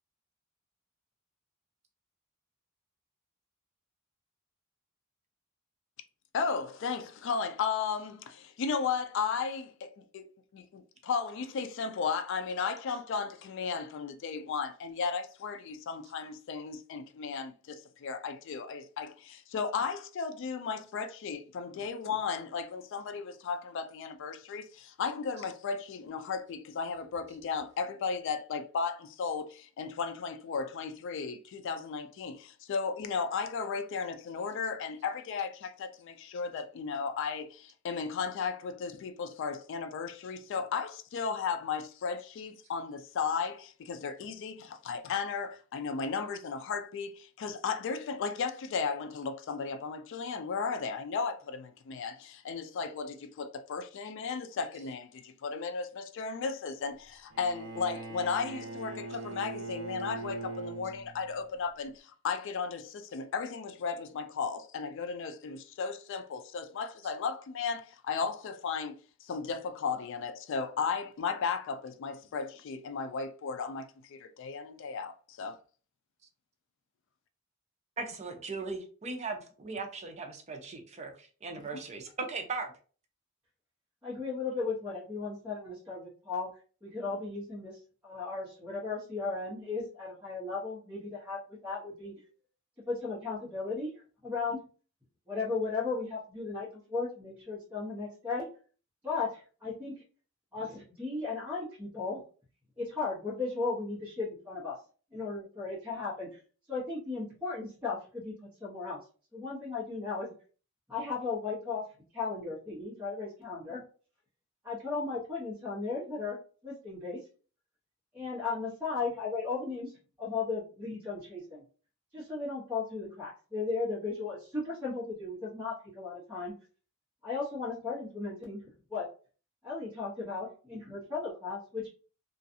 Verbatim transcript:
Oh, thanks for calling. Um, you know what? I, Paul, when you say simple, I, I mean, I jumped onto command from the day one, and yet I swear to you, sometimes things in command disappear. I do. I, I, so I still do my spreadsheet from day one. Like when somebody was talking about the anniversaries, I can go to my spreadsheet in a heartbeat because I have it broken down. Everybody that like bought and sold in twenty twenty-four, twenty-three, two thousand nineteen. So, you know, I go right there and it's in order. And every day I check that to make sure that, you know, I am in contact with those people as far as anniversaries. So I still have my spreadsheets on the side because they're easy. I enter, I know my numbers in a heartbeat because there's been, like yesterday, I went to look somebody up. I'm like, Julianne, where are they? I know I put them in command. And it's like, well, did you put the first name and the second name? Did you put them in as Mister and Missus? And, and like when I used to work at Clipper Magazine, man, I'd wake up in the morning, I'd open up and I'd get onto the system and everything was red was my calls. And I go to notes. It was so simple. So as much as I love command, I also find some difficulty in it. So I, my backup is my spreadsheet and my whiteboard on my computer day in and day out. So. Excellent, Julie. We have, we actually have a spreadsheet for anniversaries. Okay, Barb. I agree a little bit with what everyone said. I'm going to start with Paul. We could all be using this, uh, our whatever our C R M is at a higher level. Maybe to have with that would be to put some accountability around whatever whatever we have to do the night before to make sure it's done the next day. But I think us D and I people, it's hard. We're visual. We need the shit in front of us in order for it to happen. So I think the important stuff could be put somewhere else. So one thing I do now is I have a wipe off calendar thingy, dry erase calendar. I put all my appointments on there that are listing based. And on the side, I write all the names of all the leads I'm chasing, just so they don't fall through the cracks. They're there, they're visual. It's super simple to do. It does not take a lot of time. I also want to start implementing what Ellie talked about in her Trello class, which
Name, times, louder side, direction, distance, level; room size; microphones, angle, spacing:
voice 1, 6.3-75.6 81.7-81.8, left 5 dB, 65° left, 0.3 m, -35 dB
Bowed string instrument, 57.3-61.4, right 3 dB, 80° right, 0.6 m, -41 dB
voice 2, 78.0-82.7, right 3 dB, 35° right, 0.5 m, -38 dB
voice 3, 84.0-86.5 86.8-92.1 92.9-93.9 94.2-94.6 95.3-98.5 99.0-100.0 100.5-102.2 102.8-104.8 105.1-106.4 106.7-109.0 109.3-110.3 110.9-111.8 112.1-113.8 114.6-116.4 116.6-117.2 118.1-121.6 122.1-126.5 127.2-128.6 128.9-129.1 129.6-131.9, left 4 dB, 5° right, 0.8 m, -36 dB
2.5 x 2.3 x 2.5 m
head